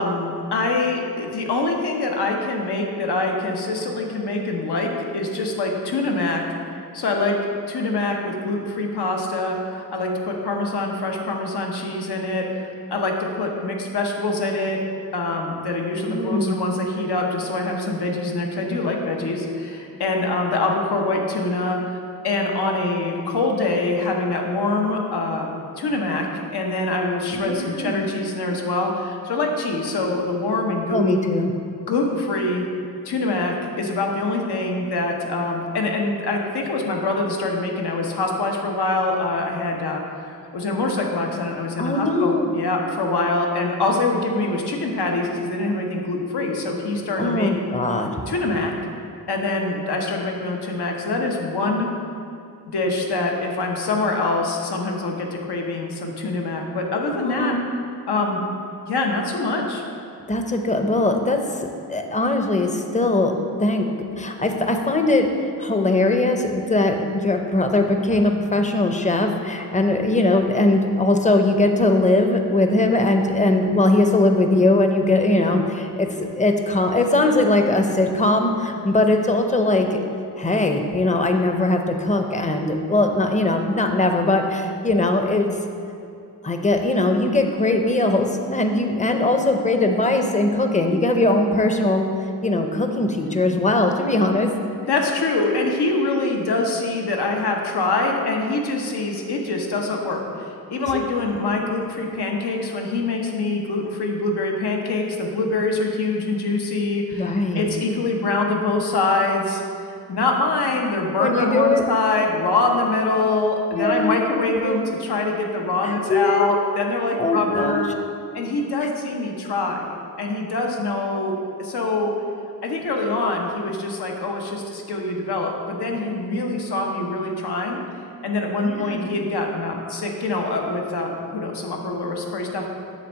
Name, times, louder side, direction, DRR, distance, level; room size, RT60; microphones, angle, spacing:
voice 1, 0.0-6.4 6.9-7.4 7.7-14.8 15.1-22.0 22.2-31.3 31.9-32.7 33.0-47.5 48.3-48.7 49.3-51.9 52.7-57.6 58.1-58.4 58.8-59.8 94.9-109.6 110.1-117.9 118.3-119.9 120.2-121.3 121.6-122.1 122.6-127.8 128.2-132.7, left 3 dB, 80° left, 1 dB, 0.9 m, -24 dB
voice 2, 16.1-16.6 27.3-28.1 30.9-31.5 41.8-42.5 47.2-48.2 57.1-57.7 60.3-63.3 63.6-63.9 64.2-80.0 80.4-85.5 86.4-92.0 92.4-94.5 100.8-101.0 107.1-107.7 111.2-111.8 113.7-114.3 114.6-114.9 115.8-116.7 117.2-117.8 118.8-118.9 128.6-129.1, left 2 dB, 20° left, 5 dB, 0.6 m, -20 dB
7.4 x 3.4 x 6.3 m, 2.6 s
cardioid pair, 70°, 39 cm